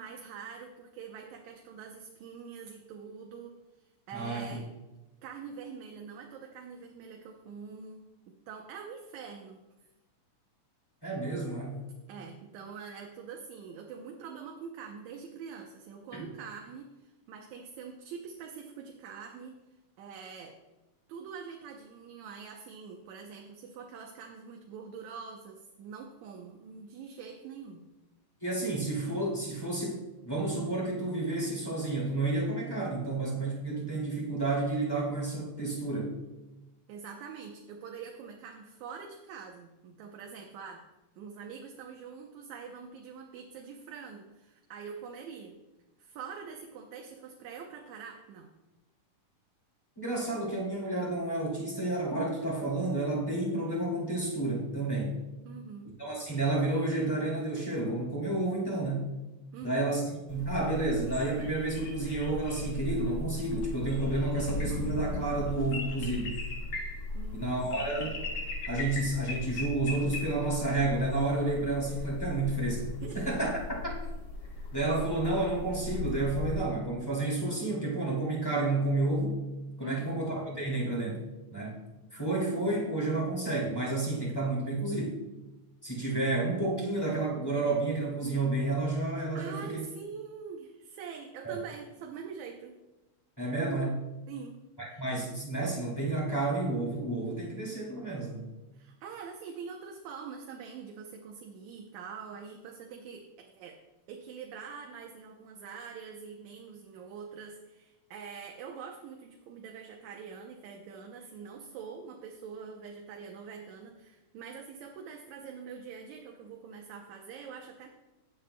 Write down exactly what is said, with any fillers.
mais raro, porque vai ter a questão das espinhas e tudo. É, ah. Carne vermelha, não é toda carne vermelha que eu como. Então, é um inferno. É mesmo, né? É, então é, é tudo assim. Eu tenho muito problema com carne desde criança. Assim, eu como carne, mas tem que ser um tipo específico de carne. É, tudo ajeitadinho. Aí, assim, por exemplo, se for aquelas carnes muito gordurosas, não como. De jeito nenhum. E assim, se, for, se fosse... Vamos supor que tu vivesse sozinha, tu não iria comer carne, então basicamente porque tu tem dificuldade de lidar com essa textura. Exatamente, eu poderia comer carne fora de casa. Então, por exemplo, ah, uns amigos estão juntos, aí vamos pedir uma pizza de frango, aí eu comeria. Fora desse contexto, se fosse para eu preparar, não. Engraçado que a minha mulher não é autista e agora que tu tá falando, ela tem problema com textura também. Uhum. Então assim, ela virou vegetariana, deu cheiro, vamos comer ovo então, né? Daí ela assim, ah, beleza. Daí a primeira vez que eu cozinhei ovo, ela assim, querido, não consigo. Tipo, eu tenho problema com essa textura da clara do ovo cozido. E na hora, a gente, a gente julga os outros pela nossa régua, né? Na hora eu olhei pra ela assim e falei, tá muito fresca. Daí ela falou, não, eu não consigo. Daí eu falei, não, mas vamos fazer um esforcinho, porque, pô, não come carne, não come ovo. Como é que vamos botar proteína aí pra dentro? Né? Foi, foi, hoje ela consegue. Mas assim, tem que estar muito bem cozido. Se tiver um pouquinho daquela gororobinha que não cozinhou bem, ela já, ela já ah, fica... sim, sei. Eu também, sou do mesmo jeito. É mesmo, né? Sim. Mas, né, se não tem a carne e o ovo, o ovo tem que descer pelo menos, né? É, assim, tem outras formas também de você conseguir e tal. Aí você tem que é, equilibrar mais em algumas áreas e menos em outras. É, eu gosto muito de comida vegetariana e vegana, assim, não sou uma pessoa vegetariana ou vegana, mas assim, se eu pudesse trazer no meu dia a dia, que é o que eu vou começar a fazer, eu acho até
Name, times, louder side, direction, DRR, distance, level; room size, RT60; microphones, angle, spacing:
voice 1, 0.0-3.6 4.1-4.7 5.2-9.6 12.1-19.6 20.0-20.6 21.1-27.8 36.9-40.8 41.2-45.6 46.0-48.5 55.5-56.0 59.5-59.9 67.1-67.9 73.0-73.2 79.8-80.2 89.3-92.8 94.3-94.6 94.9-95.0 98.7-103.8 104.1-117.9, right 6 dB, 80° right, 1 dB, 2.1 m, -44 dB
voice 2, 4.1-4.6 11.0-11.8 16.1-16.3 28.4-36.2 50.0-55.2 56.0-59.1 59.6-66.3 67.3-68.2 68.7-73.9 74.7-79.4 79.8-81.2 81.5-81.8 82.1-85.2 85.8-89.8 91.4-91.6 93.4-94.0 94.8-98.5, right 2 dB, 10° left, -4 dB, 1.9 m, -31 dB
sound 1, 60.3-76.6, left 2 dB, 60° left, 2.2 m, -37 dB
19.0 x 7.9 x 2.2 m, 1.1 s
omnidirectional pair, 3.3 m